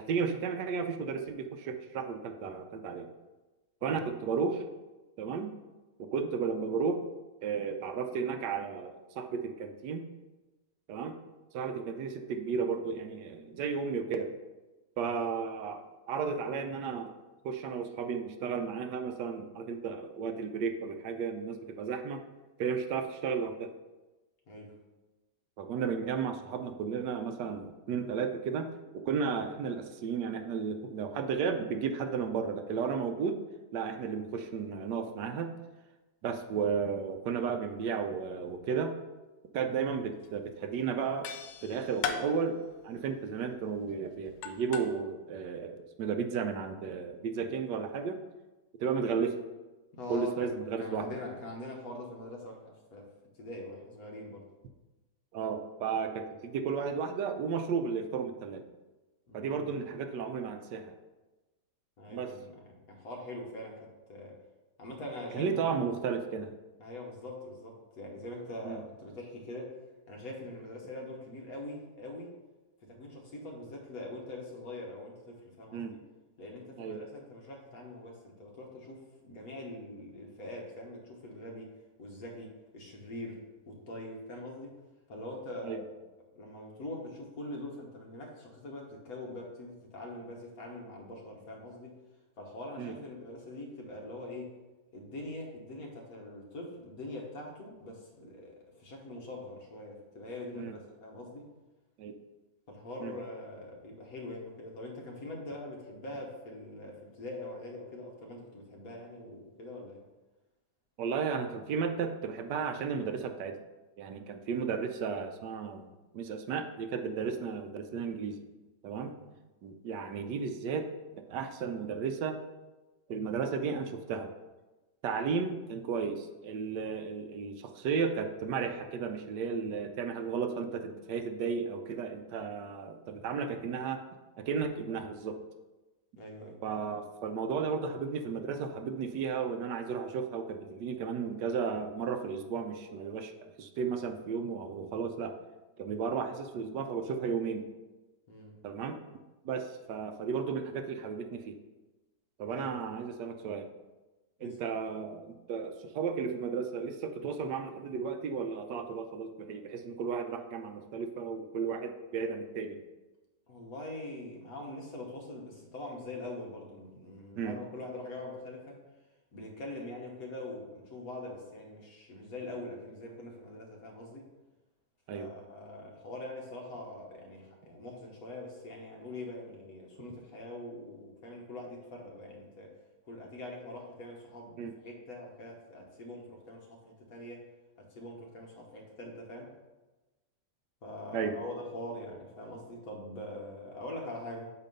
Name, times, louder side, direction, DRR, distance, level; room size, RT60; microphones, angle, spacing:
voice 1, 0.0-3.1 3.8-4.6 5.2-5.5 6.0-7.0 7.4-10.0 10.9-11.1 11.5-14.3 15.0-17.1 17.4-22.2 22.6-23.7 25.6-28.7 28.9-33.4 33.7-35.5 36.2-38.9 39.5-41.3 41.6-42.6 42.8-48.2 48.8-49.4 50.1-51.1 55.3-58.6 59.3-60.9 62.1-62.3 65.3-66.5 68.6-68.8 75.7-75.9 76.8-77.0 85.6-85.8 92.8-92.9 100.6-100.7 102.0-102.1 103.0-103.1 111.0-113.6 114.0-118.4 118.8-119.1 119.6-120.9 121.3-122.4 123.1-124.3 125.0-134.0 134.4-135.4 136.6-145.3 145.8-147.6 148.6-149.0 149.4-151.5 152.4-153.6 154.4-162.8 167.4-167.6 175.1-175.3 184.6-184.7 191.1-191.3, right 6 dB, 80° right, 7 dB, 1.2 m, -34 dB
sound 1, 39.8-40.3 40.5-40.9 41.2-45.0, left 7 dB, 90° left, 1.3 m, -38 dB
voice 2, 49.9-50.5 50.8-53.1 53.4-54.5 59.3-59.7 62.0-64.4 64.8-65.7 66.8-69.8 70.1-72.4 72.8-75.9 76.4-81.7 82.0-84.7 85.1-85.9 86.3-92.0 92.4-94.5 94.9-101.5 102.7-110.0 119.2-119.3 125.2-125.4 136.1-136.6 148.3-148.6 152.5-152.9 154.4-154.6 163.5-168.8 169.3-174.3 175.1-182.7 183.1-184.6 184.8-187.4 187.8-189.5 190.8-194.5, left 1 dB, 55° left, 0 dB, 1.5 m, -43 dB
8.3 x 3.0 x 5.3 m, 1.1 s
omnidirectional pair, 1.9 m